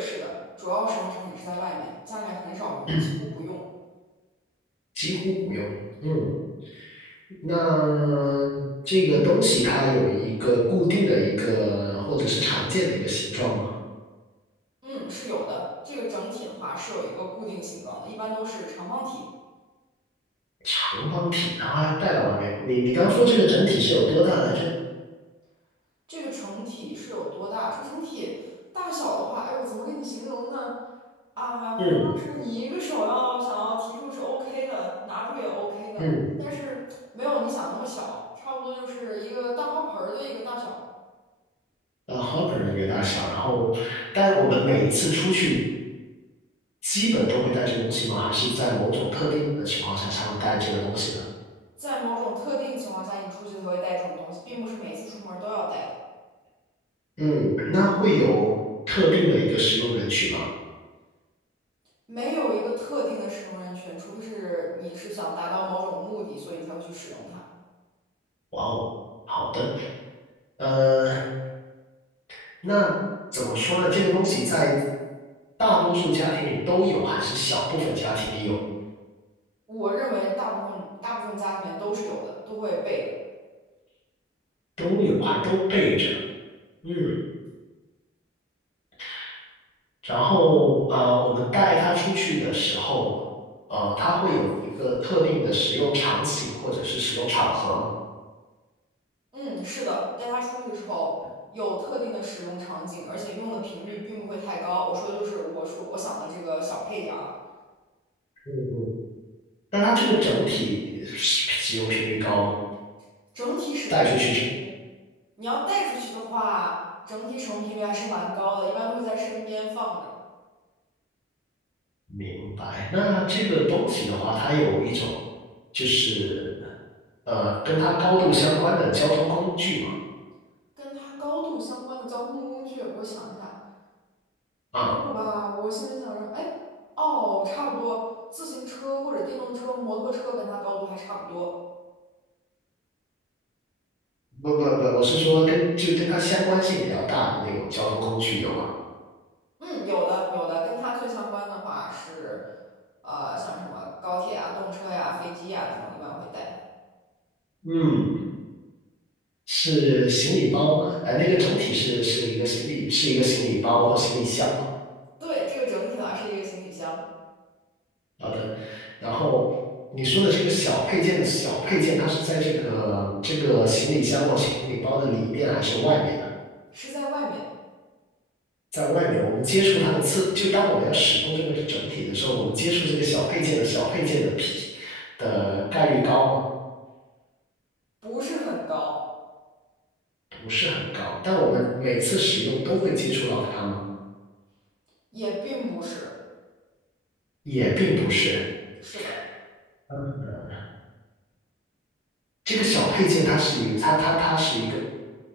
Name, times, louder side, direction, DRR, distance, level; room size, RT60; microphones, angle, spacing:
voice 1, 0.0-2.9 3.2-3.6 14.8-19.2 26.1-28.5 28.7-30.8 31.4-36.1 36.4-36.8 37.1-40.8 51.8-55.9 62.1-67.4 79.7-83.1 99.3-101.2 101.5-107.3 113.3-114.1 114.5-114.7 115.4-120.1 130.8-133.5 134.9-136.5 137.0-138.1 138.3-141.5 149.6-152.4 153.0-156.5 165.2-167.0 176.7-177.4 188.0-189.0 195.1-196.1 198.8-199.2, equal, 25° right, -9 dB, 0.7 m, -30 dB
voice 2, 4.9-6.3 6.7-7.1 7.4-13.7 20.6-24.7 31.8-32.1 36.0-36.2 42.1-45.6 46.8-51.2 57.2-58.5 58.9-60.5 68.5-68.8 69.3-69.9 70.6-71.2 72.3-72.9 73.3-74.7 75.6-78.6 84.8-86.1 86.8-87.1 89.0-89.4 90.0-93.2 93.7-97.9 108.5-108.9 109.7-112.5 113.9-114.4 122.1-125.2 125.7-126.7 127.3-129.9 134.7-135.0 144.3-148.7 157.6-158.2 159.5-164.6 168.2-169.4 169.9-176.3 178.7-186.4 190.4-193.8 197.4-198.4 198.9-199.2 199.9-200.6 202.5-204.8, equal, 35° left, -9 dB, 1.0 m, -23 dB
2.6 x 2.2 x 2.5 m, 1.3 s
head